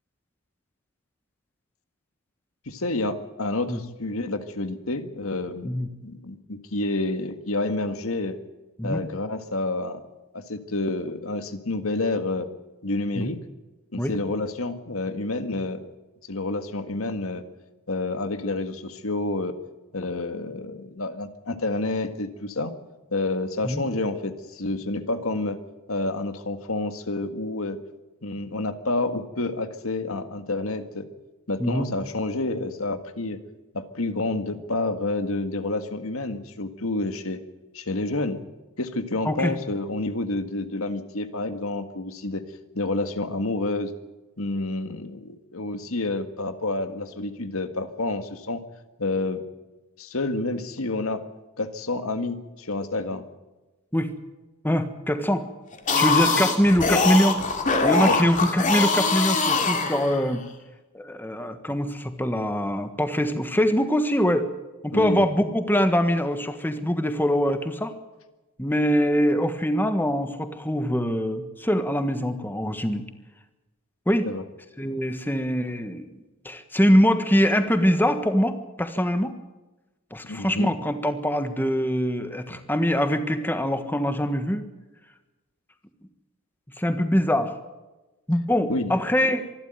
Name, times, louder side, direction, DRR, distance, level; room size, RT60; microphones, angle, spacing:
voice 1, 2.7-5.7 6.0-8.4 8.8-10.0 10.3-12.5 12.8-13.4 13.9-15.9 16.3-17.4 17.9-19.6 19.9-22.7 23.1-25.6 25.9-27.8 28.2-31.1 31.5-33.4 33.7-37.4 37.7-38.4 38.8-42.4 42.8-43.9 44.4-48.6 49.0-49.4 50.0-51.2 51.6-53.3 58.0-58.2 64.9-65.3 74.3-74.4 80.3-80.7 88.7-88.9, left 2 dB, 75° left, 9 dB, 1.8 m, -29 dB
voice 2, 54.6-55.5 56.0-57.4 57.8-60.4 60.9-64.5 64.8-67.9 68.6-73.0 74.1-74.3 74.8-76.1 76.4-79.3 80.1-84.6 86.8-87.5 88.3-89.5, equal, 10° left, 9 dB, 1.4 m, -23 dB
sound 1, 55.7-60.5, left 3 dB, 35° left, 2.6 m, -23 dB
25.0 x 12.0 x 9.1 m, 1.1 s
head